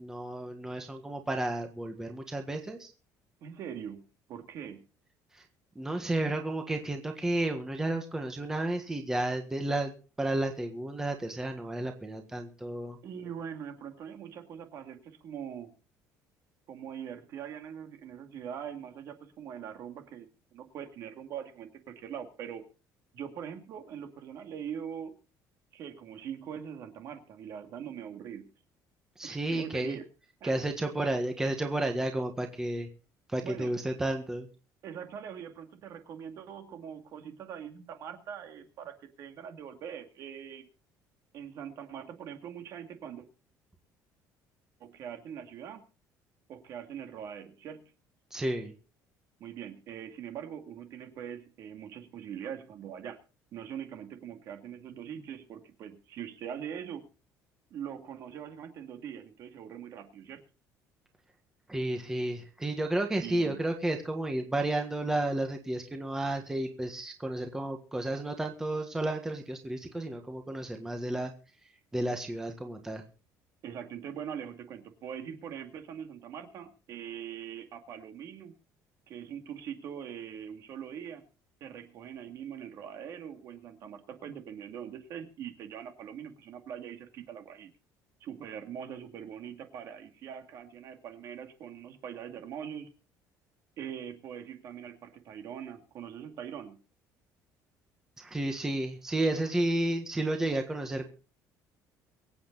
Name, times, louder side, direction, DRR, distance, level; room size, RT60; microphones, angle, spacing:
voice 1, 0.0-2.9 5.7-9.9 10.2-13.0 29.2-30.0 30.4-32.9 33.3-34.5 48.3-48.7 61.7-71.3 71.9-73.0 98.2-101.1, right 1 dB, 5° right, 4 dB, 1.5 m, -32 dB
voice 2, 3.4-4.9 13.0-15.7 16.7-22.6 23.1-25.1 25.7-28.5 29.2-30.0 30.4-30.7 33.4-33.7 34.8-40.7 41.3-43.2 44.8-45.9 46.5-47.8 49.4-53.2 53.5-57.1 57.7-60.4 63.2-63.6 73.6-78.5 79.1-81.2 81.6-87.7 88.2-92.9 93.8-96.8, right 8 dB, 45° right, 6 dB, 2.2 m, -42 dB
24.0 x 8.7 x 4.0 m, 0.36 s
cardioid pair, 180°, 7 cm